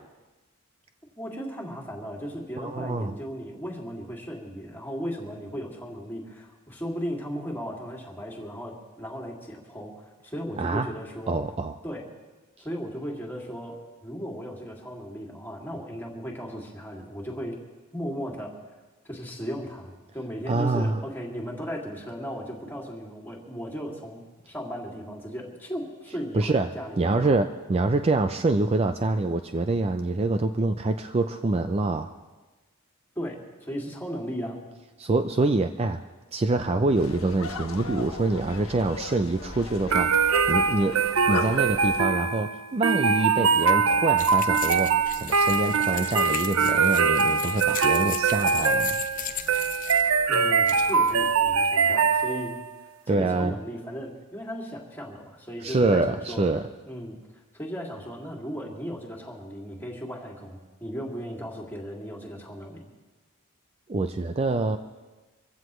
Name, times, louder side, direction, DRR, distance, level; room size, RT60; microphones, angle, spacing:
voice 1, 1.2-11.3 11.8-12.1 12.6-13.8 14.0-17.6 17.9-18.5 19.0-27.3 33.2-34.6 50.3-52.5 53.1-56.5 56.8-62.8, equal, 10° left, -2 dB, 2.4 m, -36 dB
voice 2, 2.6-3.1 10.6-10.9 11.3-11.8 12.6-12.7 20.5-21.0 26.3-26.7 27.0-32.1 35.0-36.0 36.3-49.0 53.1-53.6 55.6-56.6 63.9-64.8, right 2 dB, 30° right, 8 dB, 0.4 m, -26 dB
sound 1, 36.9-42.1, left 3 dB, 85° left, 1.4 m, -37 dB
sound 2, 39.9-52.7, right 5 dB, 75° right, 0.7 m, -23 dB
sound 3, 44.2-51.7, left 9 dB, 40° left, 0.6 m, -37 dB
24.5 x 15.5 x 3.1 m, 1.2 s
head